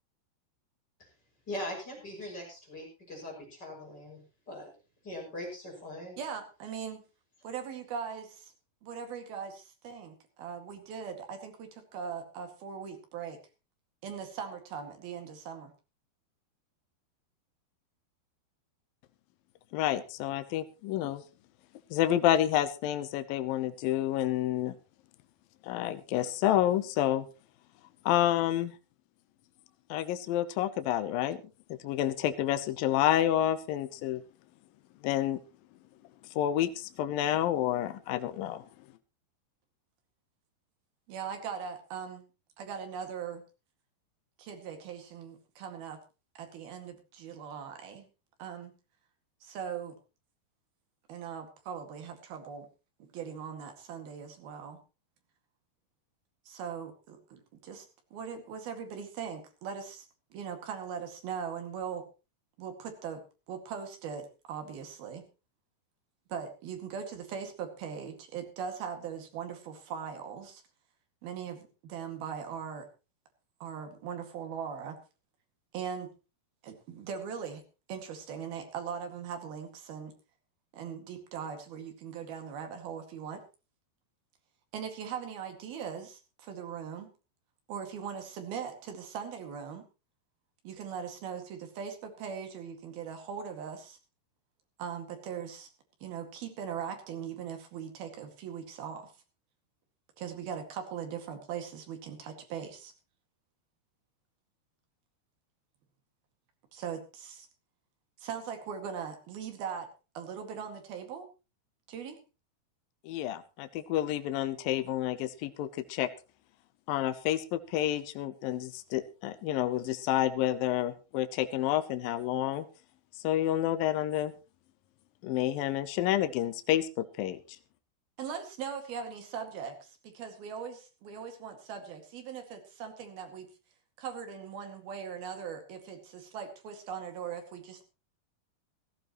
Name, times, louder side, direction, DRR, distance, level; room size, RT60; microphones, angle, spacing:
voice 1, 1.5-4.2 4.5-4.7 5.0-6.2, left 1 dB, 25° left, -1 dB, 6.6 m, -41 dB
voice 2, 6.2-7.0 7.4-8.5 8.8-13.4 14.0-15.7 41.1-42.3 42.6-43.4 44.4-46.0 46.4-48.1 48.4-48.7 49.4-50.0 51.1-52.7 53.0-54.8 56.5-57.9 58.1-60.1 60.3-62.1 62.6-63.2 63.5-65.3 66.3-70.6 71.2-72.9 73.6-75.0 75.7-76.1 76.6-77.6 77.9-80.1 80.7-83.4 84.7-87.1 87.7-89.8 90.6-94.0 94.8-95.7 96.0-99.1 100.2-102.9 106.7-107.5 108.2-109.9 110.2-111.3 111.9-112.2 128.2-133.5 134.0-137.8, right 7 dB, 65° right, 5 dB, 3.9 m, -40 dB
voice 3, 19.7-21.2 21.9-24.8 25.6-27.2 28.1-28.7 29.9-31.4 31.8-34.2 35.0-35.4 36.4-38.6 113.0-116.1 116.9-122.7 123.2-124.3 125.2-127.4, left 12 dB, 75° left, 9 dB, 2.3 m, -29 dB
17.5 x 15.0 x 3.1 m, 0.31 s
omnidirectional pair, 4.8 m